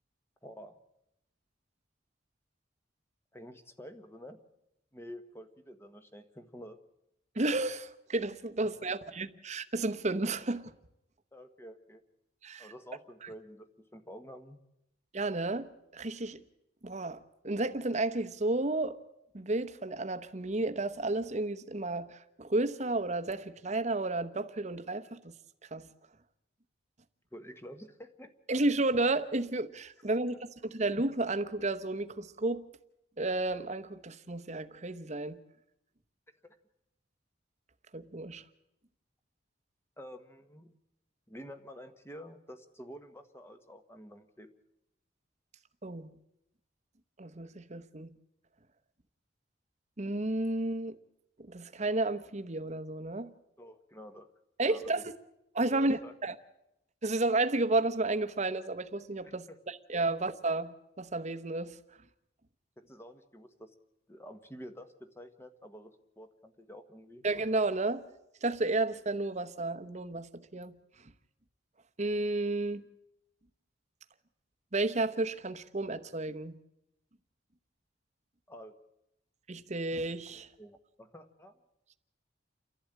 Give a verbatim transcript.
Boah, eigentlich zwei, oder nicht? Nee, voll viele dann wahrscheinlich. fünfhundert. Okay, das, das ist sehr viel. Es sind fünf. Ah, okay, okay. Aber das ist auch schon crazy, dass wir fünf Augen haben. Ja, ne? Richtig. Boah. Insekten sind eigentlich so wild von der Anatomie, dass alles irgendwie ist immer größer oder sehr viel kleiner oder doppelt und dreifach. Das ist krass. Voll ekelhaft. Eigentlich schon, ne? Ich, wür- wenn man sich das so unter der Lupe anguckt, oder so Mikroskop ähm, anguckt, das muss ja crazy sein. Voll komisch. Ähm, wie nennt man ein Tier, das sowohl im Wasser als auch an Land lebt? Oh, das müsste ich wissen. Mm, das ist keine Amphibie oder so, ne? So, genau das. Echt? Das ist. Oh, ich war mir nicht Stark. sicher. Das ist das einzige Wort, was mir eingefallen ist, aber ich wusste nicht, ob das vielleicht eher Wasser, Wasserwesen ist. Ich hätte es auch nicht gewusst, dass Amphibie das bezeichnet, aber das Wort kannte ich auch irgendwie. Ja, genau, ne? Ich dachte eher, das wäre nur Wasser, nur ein Wassertier. Mm, welcher Fisch kann Strom erzeugen? Ah, Richtig.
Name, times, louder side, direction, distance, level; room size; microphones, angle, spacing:
voice 1, 0.4-0.8 3.3-4.4 4.9-6.8 8.8-8.9 11.3-12.0 12.6-13.7 13.9-14.6 27.3-28.3 30.3-30.4 36.4-36.6 40.0-40.8 41.3-44.5 53.6-54.3 54.6-54.9 55.7-56.1 59.2-59.6 60.1-60.2 62.8-63.7 64.1-67.2 78.5-78.7 80.6-81.6, equal, 15° left, 1.3 m, -49 dB
voice 2, 7.4-10.7 12.4-12.7 13.2-13.3 15.1-16.4 16.8-19.0 19.3-25.2 25.7-25.9 28.5-30.3 30.8-32.7 33.2-35.4 37.9-38.4 45.8-46.1 47.2-48.1 50.0-51.0 51.5-53.3 54.6-55.0 55.5-56.3 57.0-61.8 67.2-68.0 68.4-70.7 72.0-72.9 74.7-76.5 79.5-80.5, right 2 dB, 35° right, 1.0 m, -32 dB
29.5 x 11.5 x 8.7 m
head